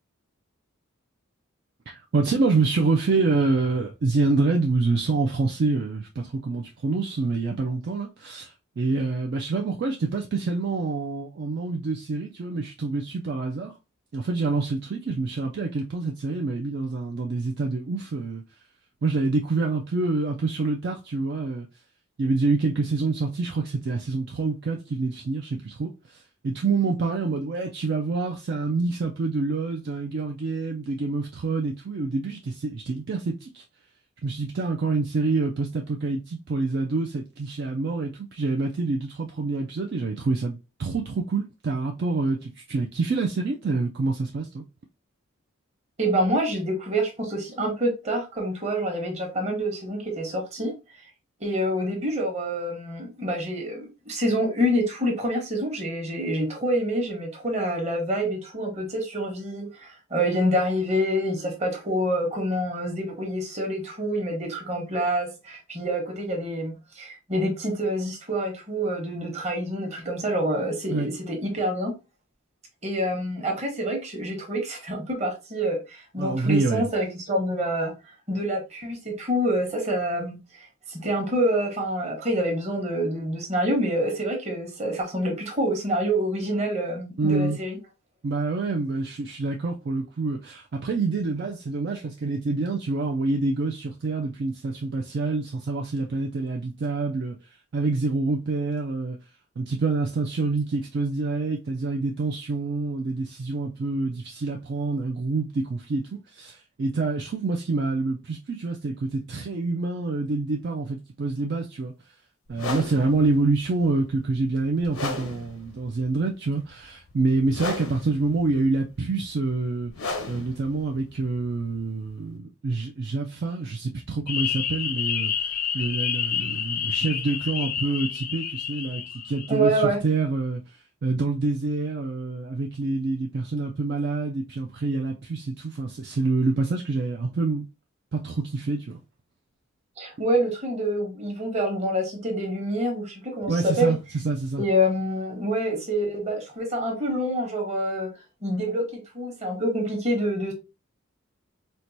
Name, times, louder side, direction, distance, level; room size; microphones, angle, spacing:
voice 1, 2.1-13.7 14.1-18.4 19.0-21.7 22.2-33.6 34.2-44.6 70.9-71.1 76.2-76.9 87.2-87.6 88.2-97.4 97.7-99.2 99.6-111.9 112.5-119.9 120.3-137.7 138.1-139.0 143.5-144.6, right 3 dB, 50° right, 0.4 m, -27 dB
voice 2, 46.0-50.7 51.4-71.9 72.8-77.9 78.3-87.8 129.5-130.0 140.0-143.9 144.6-148.1 148.4-150.5, equal, 30° right, 1.0 m, -27 dB
sound 1, 112.5-122.4, left 3 dB, 85° left, 0.8 m, -36 dB
sound 2, 124.3-129.5, left 8 dB, 40° left, 0.4 m, -29 dB
4.4 x 2.2 x 2.6 m
head